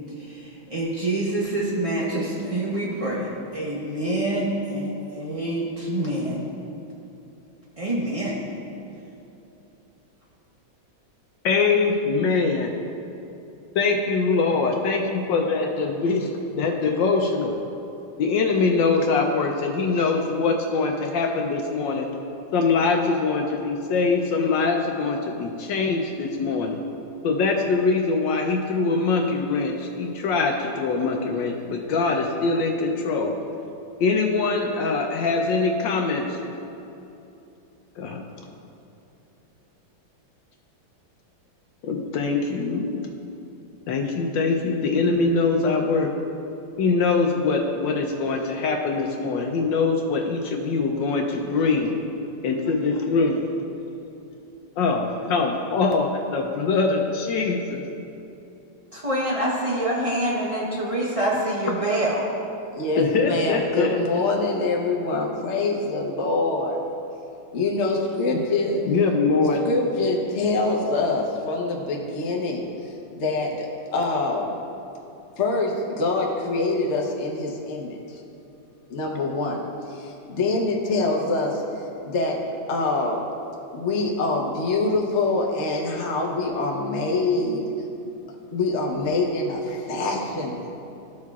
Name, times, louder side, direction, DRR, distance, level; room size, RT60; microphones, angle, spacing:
voice 1, 0.3-6.5 7.8-8.4 58.9-62.2, right 1 dB, 65° right, -6 dB, 0.3 m, -26 dB
voice 2, 11.4-12.7 13.7-16.3 16.5-17.6 18.2-22.1 22.5-26.8 27.2-33.3 34.0-36.4 38.0-38.2 41.8-43.0 43.9-46.1 46.8-51.9 52.4-53.5 54.8-57.8 63.0-64.0 68.3-68.4 68.8-69.8, left 4 dB, 75° left, 2 dB, 1.2 m, -23 dB
voice 3, 62.7-66.8 67.5-68.8 69.4-72.7 73.1-74.6 75.4-78.0 78.9-81.6 82.1-82.4 82.7-83.2 83.7-87.6 88.5-90.6, left 3 dB, 55° left, -1 dB, 0.8 m, -25 dB
13.5 x 6.4 x 2.4 m, 2.9 s
omnidirectional pair, 2.2 m